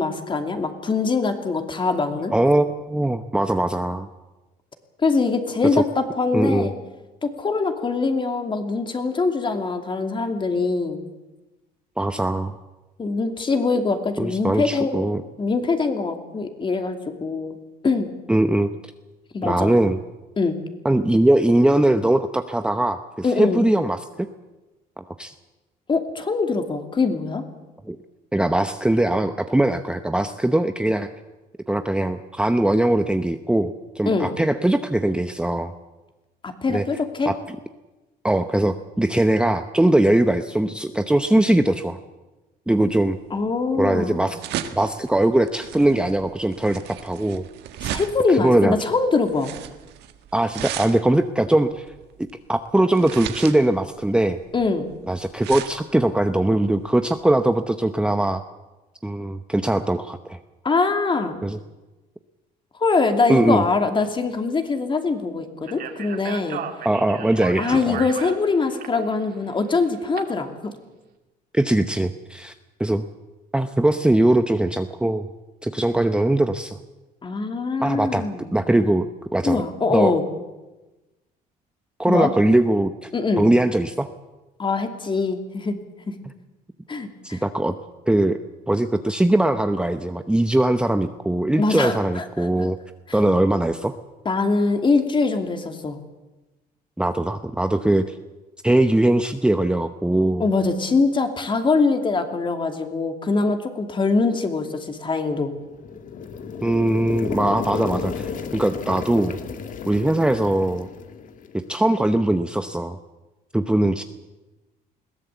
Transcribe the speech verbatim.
마스크 아니야? 막 분진 같은 거 다 막는? 어, 맞아, 맞아. 그래서 이게 제일 그래서, 음, 음. 답답한데 또 코로나 걸리면 막 눈치 엄청 주잖아, 다른 사람들이. 맞아. 눈치 보이고 약간 좀 점수 많이 민폐된, 주고. 민폐된 것 같고 이래가지고. 응, 응. 맞아. 나는 응. 한 이 년, 이 년을 너무 답답해 하다가 그 응, 응. 세부리형 마스크? 아, 혹시? 어? 처음 들어봐. 그게 뭐야? 그러니까 마스크인데 아마 보면 알 거야. 그러니까 마스크도 이렇게 그냥 뭐랄까 그냥 반원형으로 된 게 있고 좀 응. 앞에가 뾰족하게 된 게 있어. 앞에가 근데 앞, 뾰족해? 어, 그래서 근데 걔네가 좀 더 여유가 있어. 좀, 수- 그러니까 좀 숨쉬기 더 좋아. 그리고 좀 뭐라 해야 되지? 어. 마스크, 마스크가 얼굴에 착 붙는 게 아니어갖고 좀 덜 답답하고 새부리 그거를 마스크? 나 내가 처음 들어봐. 아 진짜 아 근데 검색 그러니까 좀 이렇게 앞으로 좀 더 돌출되어 있는 마스크인데 응. 나 진짜 그거 찾기 전까지 너무 힘들고 그거 찾고 나서부터 좀 그나마 좀 괜찮았던 것 같아. 아! 그래서 헐, 나 이거 응응 알아. 나 지금 검색해서 사진 보고 있거든? 근데, 아 아 뭔지 아, 알겠지? 어 이걸 새부리 마스크라고 하는구나. 어쩐지 편하더라. 그치 그치. 그래서 아 그거 쓴 이후로 좀 괜찮고 그 전까지 너무 힘들었어. 아 맞다 아, 나 그리고 그- 맞아 우와, 너 어어. 코로나 뭐? 걸리고 응, 격리한 적 있어? 응. 아, 했지. 진짜 그, 어- 그 뭐지 그것도 시기마다 다른 거 알지? 막 이 주 한 사람 있고 일 주 한 맞아. 사람 있고 너는 얼마나 했어? 나는 일주일 정도 했었어. 나도 나도 나도 그 재유행 시기에 어, 걸려갖고 맞아. 진짜 다 걸릴 때 나 걸려가지고, 그나마 조금 덜 눈치 보였어. 진짜 다행히도. 음, 마, 맞아, 맞아. 그러니까 나도 우리 회사에서 처음 걸린 분이 있었어. 그분은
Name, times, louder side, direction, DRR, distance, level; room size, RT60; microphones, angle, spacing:
voice 1, 0.0-2.3 5.0-6.7 7.2-11.0 13.0-15.1 15.4-17.6 17.8-18.1 19.3-19.7 20.4-20.6 23.2-23.6 25.9-27.4 34.1-34.3 36.4-37.3 43.3-44.3 47.9-49.5 54.5-54.9 60.6-61.4 62.8-66.6 67.6-70.7 77.2-78.6 79.4-80.2 82.1-82.3 83.1-83.5 84.6-85.8 86.1-86.2 86.9-87.4 91.6-92.5 94.2-96.0 100.4-105.5, left 4 dB, 30° left, 6 dB, 2.7 m, -23 dB
voice 2, 2.3-4.1 5.6-5.8 6.3-6.7 12.0-12.5 14.2-15.2 18.3-18.7 19.4-20.0 20.8-24.3 25.0-25.3 27.9-28.0 28.3-31.1 31.7-35.7 36.7-36.8 37.3-37.6 38.2-42.0 42.7-43.2 43.8-44.4 44.8-47.5 48.3-48.8 50.3-51.9 52.5-54.4 55.1-58.4 59.0-60.4 61.4-61.6 63.3-63.6 66.8-68.0 71.5-72.5 72.8-73.0 73.5-75.3 75.6-76.8 77.8-78.3 78.5-79.6 79.9-80.1 82.0-83.1 83.4-84.1 87.2-87.7 88.1-88.4 88.7-92.8 93.1-93.9 97.0-98.2 98.6-100.4 106.6-109.4 109.9-110.9 111.5-113.0 113.5-114.0, right 1 dB, 5° right, 8 dB, 0.8 m, -21 dB
sound 1, 42.8-57.6, right 11 dB, 80° right, 1.7 m, -36 dB
Speech, 65.6-70.2, right 8 dB, 60° right, 2.5 m, -35 dB
sound 2, 105.6-111.7, left 6 dB, 50° left, 1.7 m, -32 dB
21.5 x 16.5 x 8.3 m, 1.1 s
cardioid pair, 110°, 17 cm